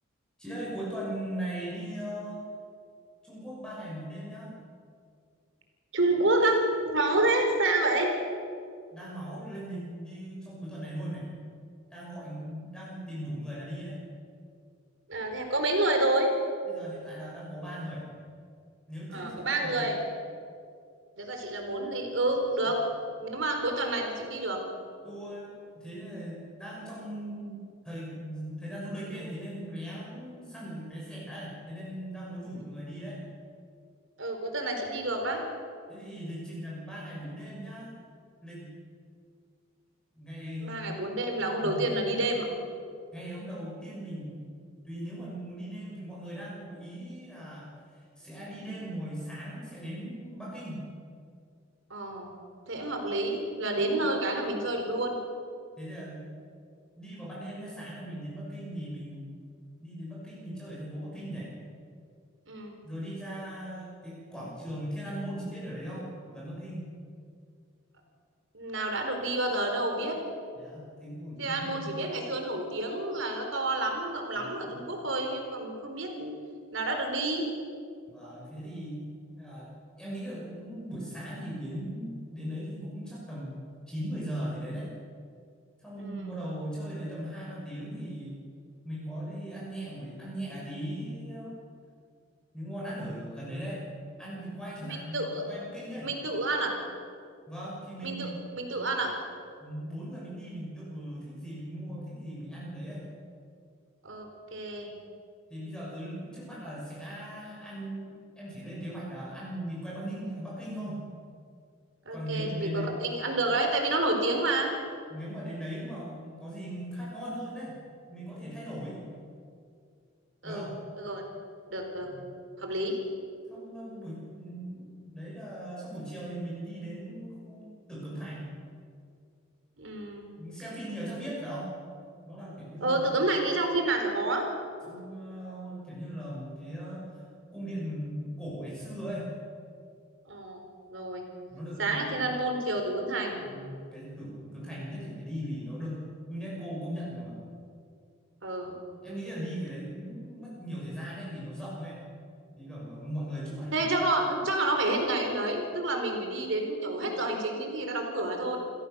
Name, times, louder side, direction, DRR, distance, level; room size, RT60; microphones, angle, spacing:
voice 1, 0.4-2.4 3.2-4.5 8.9-11.2 11.9-14.0 16.6-18.0 18.9-19.9 25.0-25.5 25.7-33.2 35.9-37.9 38.4-38.7 40.1-41.0 41.6-41.8 43.1-44.4 44.8-47.7 48.2-50.8 55.8-56.2 57.0-59.3 59.8-61.5 62.8-66.9 70.6-72.0 74.4-74.7 78.1-79.0 79.3-79.7 80.0-83.5 83.9-84.9 85.8-88.3 88.8-91.5 92.5-93.8 94.2-96.1 97.5-98.4 99.6-103.1 105.5-108.1 108.4-111.0 112.1-113.0 115.1-117.8 118.1-119.0 120.4-120.7 122.0-122.2 123.5-128.5 130.4-131.7 132.3-133.0 134.8-137.1 137.5-139.3 141.5-142.0 143.4-146.0 146.3-147.4 149.0-152.0 152.6-154.1, equal, 5° left, -6 dB, 6.3 m, -39 dB
voice 2, 5.9-8.1 15.1-16.3 19.1-20.0 21.2-22.8 23.2-24.6 34.2-35.4 40.6-42.5 51.9-52.3 52.7-55.2 62.5-62.8 68.5-70.2 71.4-76.4 76.7-77.5 86.0-86.3 94.8-95.4 96.0-96.7 98.0-99.1 104.0-104.9 112.1-114.7 120.4-120.7 121.0-121.2 121.7-122.1 122.6-123.0 129.8-130.3 132.8-134.5 140.3-141.3 141.8-143.4 148.4-148.8 153.7-158.6, right 2 dB, 65° right, 3 dB, 4.1 m, -29 dB
27.5 x 16.5 x 6.8 m, 2.3 s
head